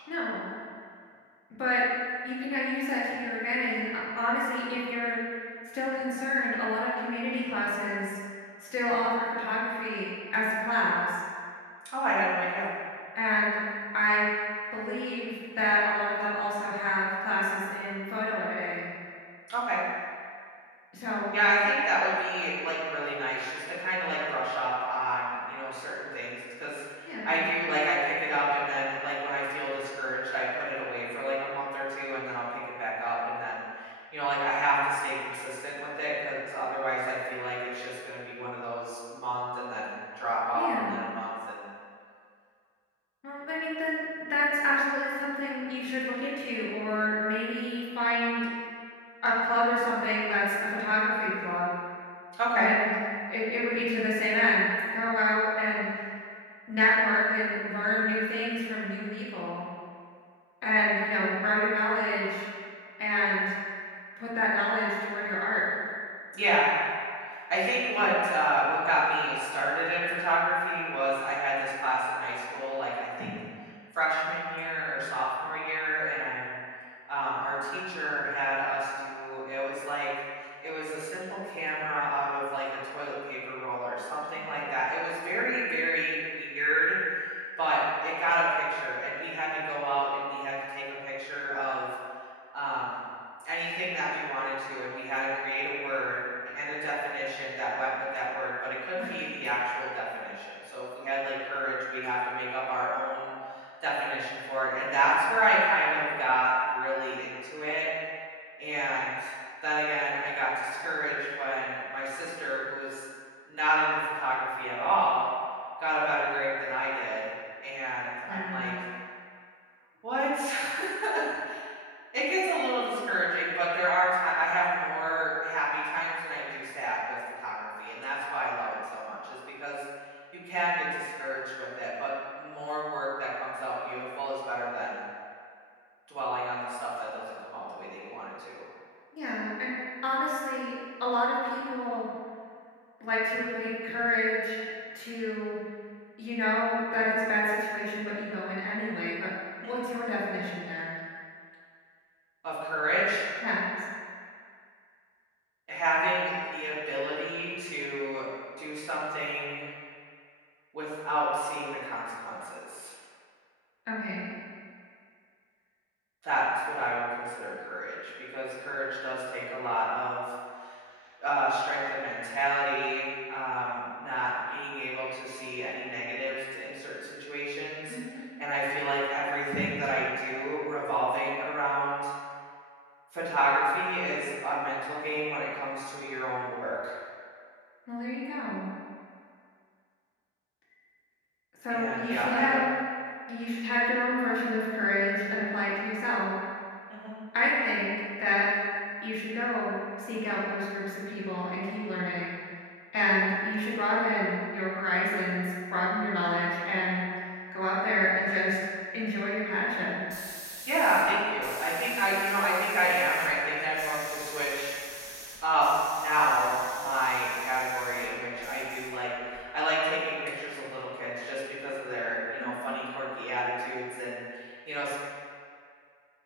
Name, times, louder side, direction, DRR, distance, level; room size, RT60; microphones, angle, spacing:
voice 1, 0.1-0.5 1.6-1.8 2.2-5.2 5.7-8.2 8.7-11.1 13.1-13.6 13.9-14.2 14.7-18.9 20.9-21.3 27.1-27.4 40.5-40.9 43.2-44.0 44.3-48.4 49.2-51.7 52.6-52.9 53.3-56.2 56.7-59.7 60.6-62.5 63.0-63.5 64.2-65.7 73.1-73.4 99.0-99.1 118.3-118.8 139.1-139.8 140.0-140.7 141.0-142.1 143.0-144.7 144.9-145.6 146.2-149.3 149.6-151.0 153.4-153.7 163.9-164.3 177.9-178.2 187.9-188.7 191.6-192.7 193.3-196.4 197.3-198.5 199.0-202.6 202.9-205.4 205.7-208.6 208.9-210.1 222.4-222.7, left 1 dB, 80° left, -6 dB, 1.1 m, -29 dB
voice 2, 11.9-12.7 19.5-19.8 21.3-41.7 52.4-52.7 66.3-66.7 67.3-73.3 73.6-76.6 77.1-80.1 80.4-82.6 82.9-87.3 87.6-91.9 92.5-93.0 93.4-96.2 96.4-107.8 108.6-109.3 109.6-113.0 113.5-115.2 115.8-117.2 117.6-118.7 120.0-121.8 122.1-127.0 127.4-129.8 130.3-132.1 132.4-135.0 136.1-138.6 149.6-149.9 152.4-153.3 155.7-158.3 158.6-159.7 160.7-162.9 166.2-170.8 171.2-182.1 183.1-187.0 191.7-192.6 196.9-197.2 210.7-224.9, right 1 dB, 80° right, -9 dB, 1.4 m, -30 dB
sound 1, 210.1-211.1 211.4-213.3 213.6-218.1 218.4-219.4, right 1 dB, 15° right, 0.8 m, -44 dB
4.1 x 3.8 x 2.4 m, 2.1 s
cardioid pair, 90°, 20 cm